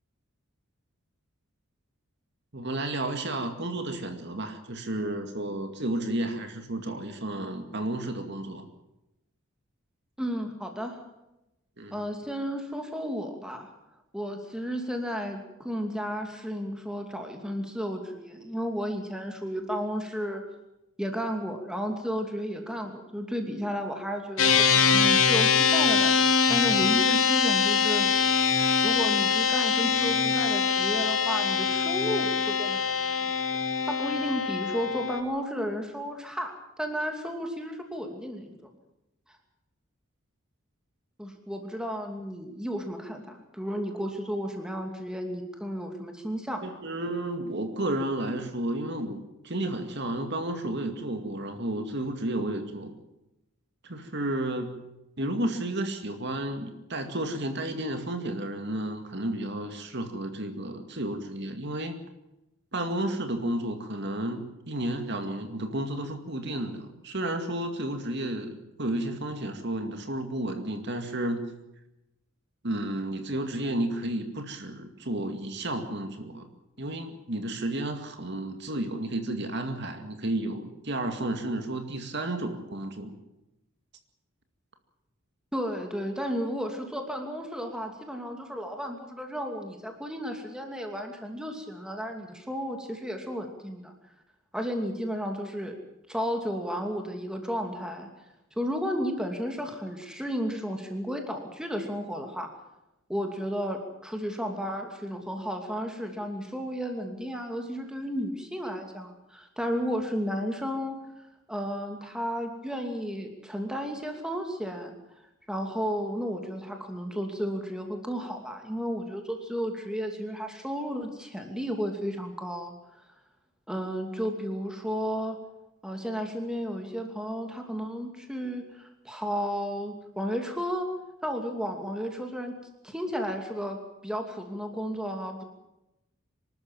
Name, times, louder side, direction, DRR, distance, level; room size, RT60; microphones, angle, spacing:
voice 1, 2.5-8.7 11.8-12.0 46.6-53.0 53.8-54.7 55.2-62.0 62.7-71.4 72.6-76.5 76.8-83.2, right 1 dB, 55° right, 6 dB, 2.2 m, -32 dB
voice 2, 10.2-11.0 11.9-13.7 14.1-20.4 21.0-28.1 28.6-33.3 33.9-38.7 41.2-46.6 85.5-93.9 94.5-95.8 96.1-98.1 98.6-102.5 103.1-111.0 111.5-114.9 115.5-122.7 123.7-125.4 125.8-130.9 131.2-132.5 132.8-135.4, equal, 5° right, 3 dB, 2.7 m, -33 dB
sound 1, 24.4-35.2, left 6 dB, 75° left, 2.9 m, -23 dB
25.0 x 13.5 x 9.1 m, 0.92 s
head